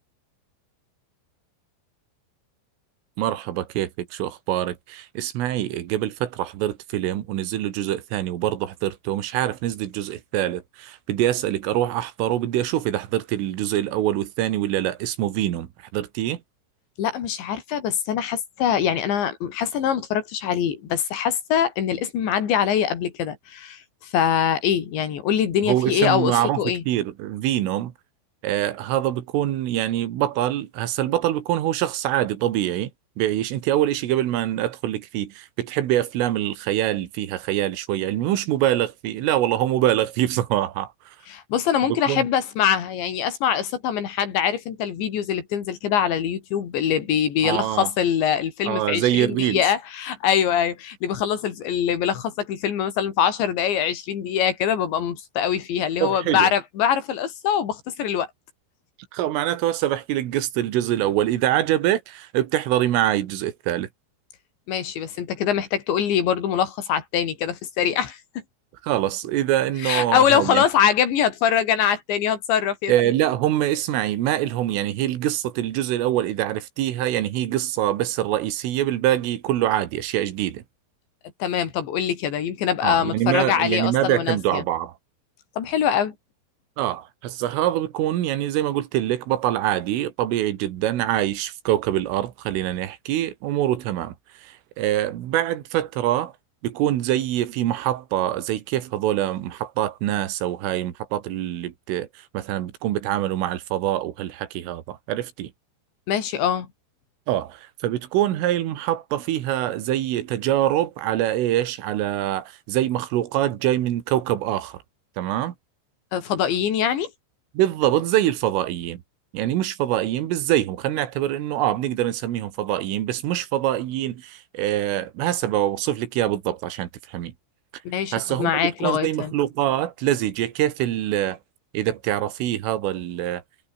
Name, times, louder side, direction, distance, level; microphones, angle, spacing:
voice 1, 3.2-16.4 25.7-26.6 26.9-27.9 28.4-32.9 33.2-40.9 41.9-42.2 47.4-47.9 48.7-49.6 56.0-56.5 59.1-63.9 68.8-70.7 72.9-80.6 82.8-84.9 86.8-94.1 94.4-96.3 96.6-102.1 102.3-105.5 107.3-114.8 115.2-115.5 117.6-119.0 119.3-127.3 128.1-128.5 128.8-131.4 131.7-133.4, right 13 dB, 80° right, 4.5 m, -24 dB
voice 2, 17.0-26.8 41.3-58.3 64.7-68.2 69.8-73.1 81.4-84.6 85.6-86.1 106.1-106.7 116.1-117.1 127.9-129.3, left 9 dB, 65° left, 5.4 m, -23 dB
omnidirectional pair, 5.7 m